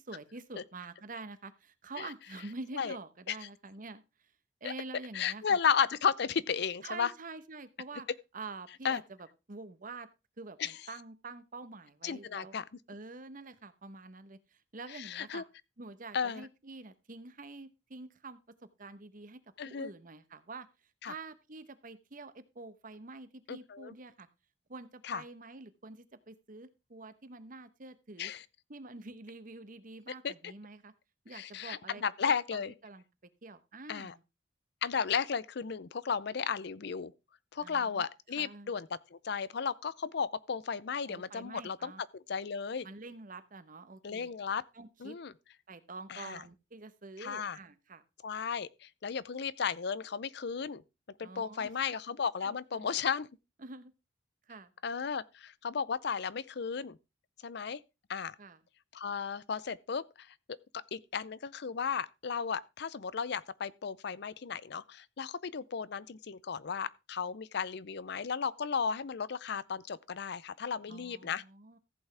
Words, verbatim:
สวยที่สุดมาก็ได้นะคะ เขาอาจ จะ ไม่ไดใ้ช่ หลอกก็ได้นะคะเนี่ย เอ๊ แล้วอย่างเงี้ยคเออ ่ะ เราอาจจะเข้าใจผิดไปเองใใช่เปล่า? ช่ ๆ ๆ เพราะว่า อ่า พี่อาจจะแบบ โอ้โฮ วาด คือแบบเหมือนตั้ง ตั้งเป้าหมายไว้จินตแนล้าว การ เออ นั่นแหละค่ะ ประมาณนั้นเลย แล้วอย่างเงี้ยค่ะ หนูอยากจะให้เออ พี่เนี่ยทิ้งให้ ทิ้งคำประสบการณ์ดี ๆ ให้กับผอืู้อฮึ อื่นหน่อยค่ะว่า คถ่้าะ พี่จะไปเที่ยวไอ้โปรไฟไหม้ที่พอืี่อฮพึ ูดเนี่ยค่ะ ควรจะคไป่ะ ไหม หรือควรที่จะไปซื้อทัวร์ที่มันน่าเชื่อถือ ที่มัน มี รีวิวดี ๆ มากกว่านี้ไหมคะ? อยากจะบอกออะไัรกนดับัพวกเขแรกเาลย ที่กำลังจะไปเที่ยว? ออา า อันดับแรกเลยคือ หนึ่ง พวกเราไม่ได้อ่านรีวิว พวอาก เราอะครี่บด่ะ วนตัดสินใจ เพราะเราก็ เขาบอกว่าโปรไฟไหม้ เโดปรี๋ยวมันจะไฟไหม้ หมด เราอตา ้องตัดสินใจเลย มันเร่งรัดอะเนาะ โอเค เร่งรัด ต้องคอิืดม ไตร่ตรองอก่า อนที่จะซื้อ ค่ะ อา ค่ะ ใช่ แล้วอย่าเพิ่งรีบจ่ายเงิน เขาไม่คืน มันเปอ๋็อ นโปรไฟไหมใ้ ก็เขาบอกแชล้่ วมันโพรโม ชัน ๆ ค่ะ เออ เขาบอกว่าจ่ายแล้วไม่คืน ใช่ไหม อา ค่ะ พอ พอเสร็จปุ๊บ ล ก็อีกอันหนึ่งก็คือว่า เราอะ ถ้าสมมุติเราอยากจะไปโปรไฟไหม้ที่ไหนเนาะ เราก็ไปดูโปรนั้นจริง ๆ ก่อนว่า เขามีการรีวิวไหม แล้วเราก็รอให้มันลดราคาตอนจบก็ได้ค่ะ ถ้าเราไมอ๋อ ่รีบนะ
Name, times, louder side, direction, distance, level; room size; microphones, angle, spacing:
voice 1, 0.0-4.0 4.6-5.6 6.8-8.1 8.3-9.0 9.5-10.1 10.4-12.6 12.9-15.4 15.8-18.4 18.8-19.4 19.6-20.7 21.0-24.3 24.7-28.3 28.7-30.9 31.2-33.0 33.4-34.2 37.6-38.0 38.3-38.7 41.1-42.0 42.8-44.3 44.7-45.2 45.7-48.0 51.2-52.0 52.4-52.9 53.6-53.9 54.5-54.7 58.4-58.6 70.9-71.8, right 3 dB, 45° right, 1.0 m, -47 dB
voice 2, 5.1-7.1 8.8-9.0 10.6-10.7 12.0-12.6 14.9-15.4 16.1-16.5 19.6-19.9 21.0-21.1 23.5-23.9 25.0-25.2 28.2-28.4 30.2-30.5 31.3-32.7 33.9-34.1 34.8-37.1 37.5-42.9 44.0-44.6 45.0-45.3 46.1-46.4 47.2-47.6 48.2-50.8 51.2-53.3 54.8-57.0 57.4-57.8 58.1-58.3 58.9-60.3 60.7-71.4, left 6 dB, 60° left, 0.5 m, -34 dB
15.0 x 8.2 x 3.4 m
head